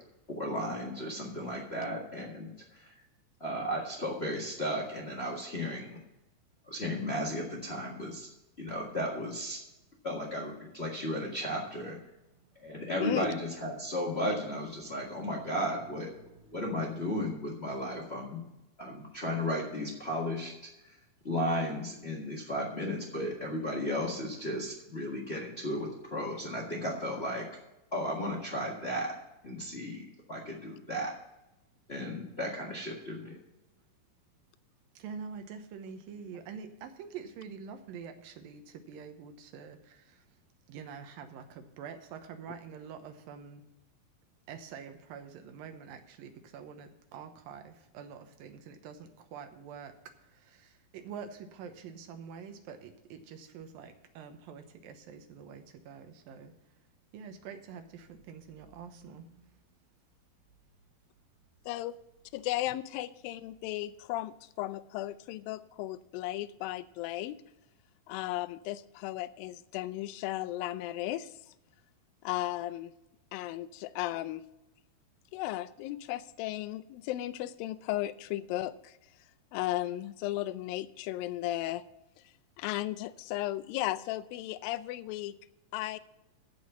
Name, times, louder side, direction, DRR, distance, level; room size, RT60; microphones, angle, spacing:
voice 1, 0.3-2.9 3.4-6.0 6.7-8.3 8.6-9.6 10.0-12.0 12.5-16.1 16.5-18.4 18.8-20.5 20.8-21.0 21.2-27.5 27.9-29.1 29.4-31.1 31.9-33.4, equal, 60° left, -3 dB, 0.6 m, -34 dB
voice 2, 13.0-13.3 61.7-62.0 62.3-67.4 68.1-71.3 72.2-72.9 73.3-74.4 75.3-79.0 79.5-81.8 82.6-85.3 85.7-86.0, left 15 dB, 80° left, 15 dB, 2.2 m, -35 dB
voice 3, 35.0-40.2 40.7-43.6 44.5-49.9 50.2-56.5 57.1-59.6, right 6 dB, 75° right, 7 dB, 2.6 m, -46 dB
14.5 x 5.3 x 7.1 m, 0.93 s
omnidirectional pair, 4.4 m